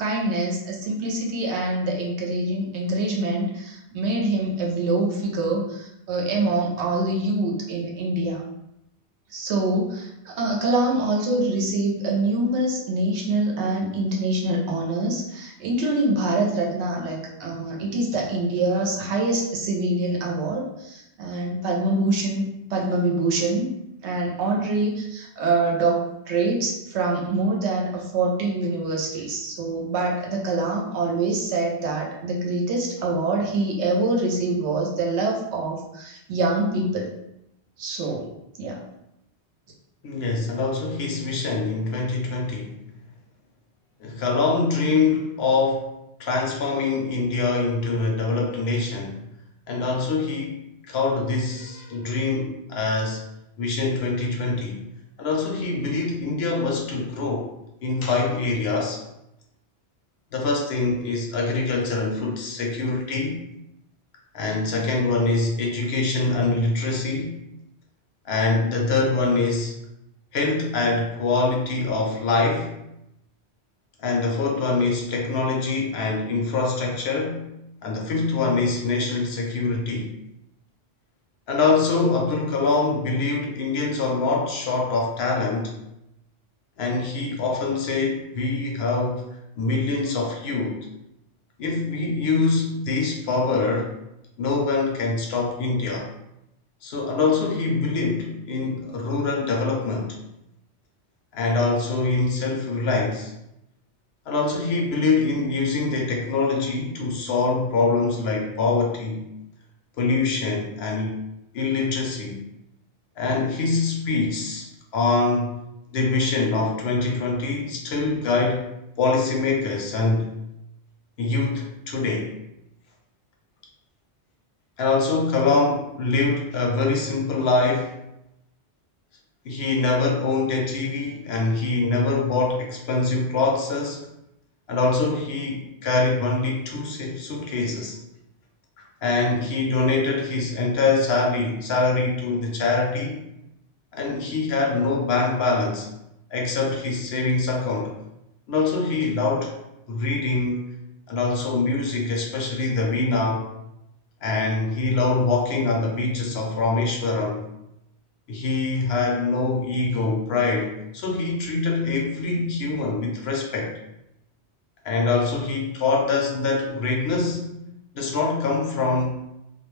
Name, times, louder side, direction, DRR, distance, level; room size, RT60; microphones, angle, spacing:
voice 1, 0.0-8.4 9.3-22.4 22.7-23.7 24.0-37.1 37.8-38.3 38.6-38.8, right 2 dB, 80° right, -1 dB, 0.9 m, -25 dB
voice 2, 40.0-42.7 44.0-45.9 46.2-49.2 49.7-50.6 50.9-53.2 53.6-54.8 55.2-57.5 57.8-59.0 60.3-63.4 64.3-67.3 68.2-69.7 70.3-72.7 74.0-77.5 77.8-80.1 81.5-85.7 86.8-89.2 89.6-90.9 91.6-93.9 94.4-96.1 96.8-100.2 101.3-103.3 104.3-109.3 110.0-111.2 111.5-112.4 113.2-115.6 115.9-118.7 119.0-120.3 121.2-122.3 124.8-128.0 129.4-134.1 134.7-138.0 138.8-143.2 143.9-145.9 146.3-147.9 148.5-149.5 149.9-150.6 151.1-153.5 154.2-157.4 158.3-163.8 164.8-167.4 167.9-169.3, left 3 dB, 70° left, 0 dB, 0.8 m, -24 dB
2.3 x 2.1 x 3.0 m, 0.84 s
omnidirectional pair, 1.2 m